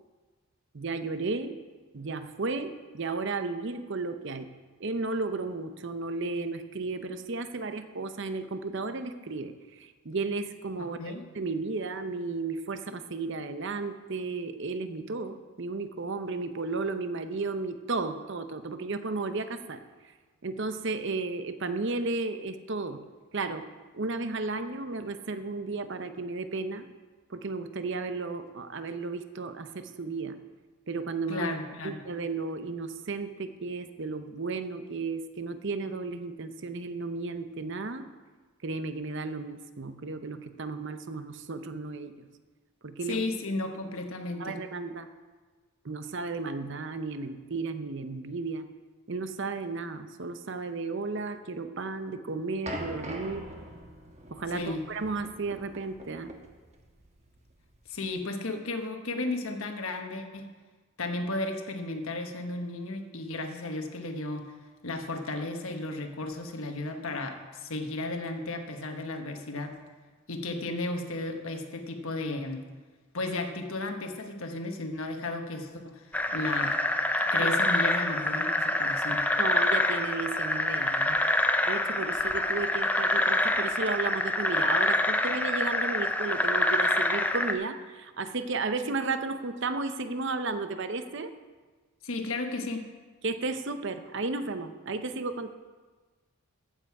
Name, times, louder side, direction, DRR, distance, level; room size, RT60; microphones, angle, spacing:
voice 1, 0.7-1.6 1.9-4.5 4.8-19.8 20.4-23.0 23.3-23.7 23.9-26.9 27.3-30.4 30.9-31.5 31.8-38.0 38.6-42.1 42.8-43.3 44.4-45.1 45.8-48.7 49.1-53.5 54.3-56.3 79.4-81.4 81.7-91.3 93.2-95.5, right 3 dB, 55° right, 10 dB, 0.7 m, -34 dB
voice 2, 31.3-32.0 43.1-44.6 54.5-54.8 57.9-60.5 61.0-64.5 64.8-69.8 70.3-72.6 73.1-76.8 77.3-79.3 92.0-92.8, left 2 dB, 70° left, 5 dB, 1.3 m, -34 dB
sound 1, 52.7-58.1, right 1 dB, 30° right, 1.2 m, -43 dB
sound 2, 76.1-87.5, left 1 dB, 5° left, 0.4 m, -26 dB
15.0 x 7.7 x 4.8 m, 1.3 s
head